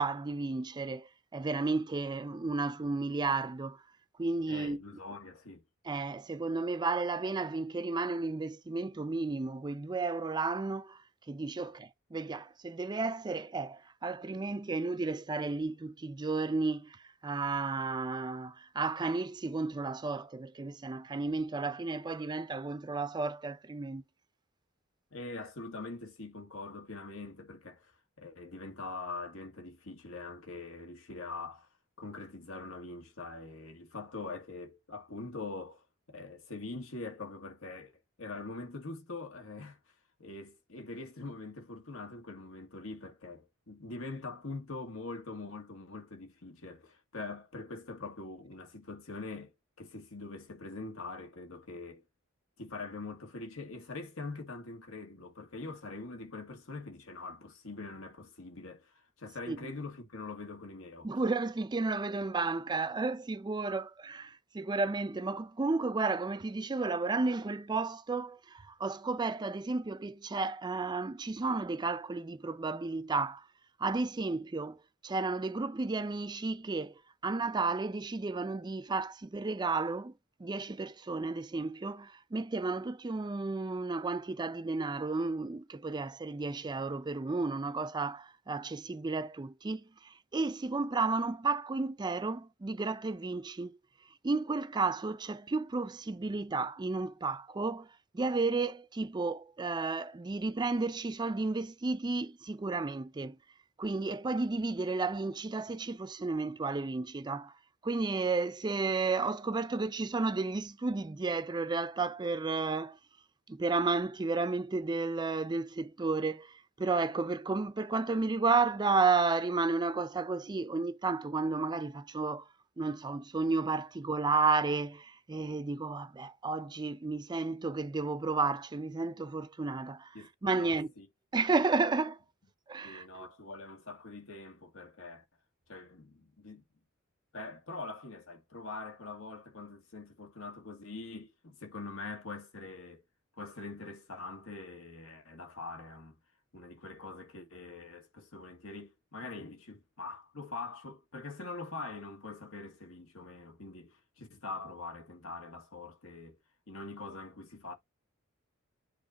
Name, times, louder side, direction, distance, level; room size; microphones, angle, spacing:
voice 1, 0.0-3.8 4.2-4.8 5.9-24.0 59.5-59.6 61.0-73.5 73.8-80.1 80.4-93.8 94.2-103.4 103.8-107.5 107.8-113.0 113.5-122.5 122.8-130.2 130.4-130.9 131.3-132.2 132.7-133.3, right 3 dB, 20° right, 0.4 m, -32 dB
voice 2, 4.5-5.6 11.6-11.7 25.1-27.9 28.2-31.7 32.0-39.8 40.2-52.0 52.6-61.1 130.1-130.3 130.6-131.1 132.8-135.2 135.7-136.6 137.3-143.0 143.4-146.2 146.5-156.4 156.7-157.7, left 3 dB, 85° left, 1.8 m, -43 dB
8.5 x 2.9 x 3.9 m
head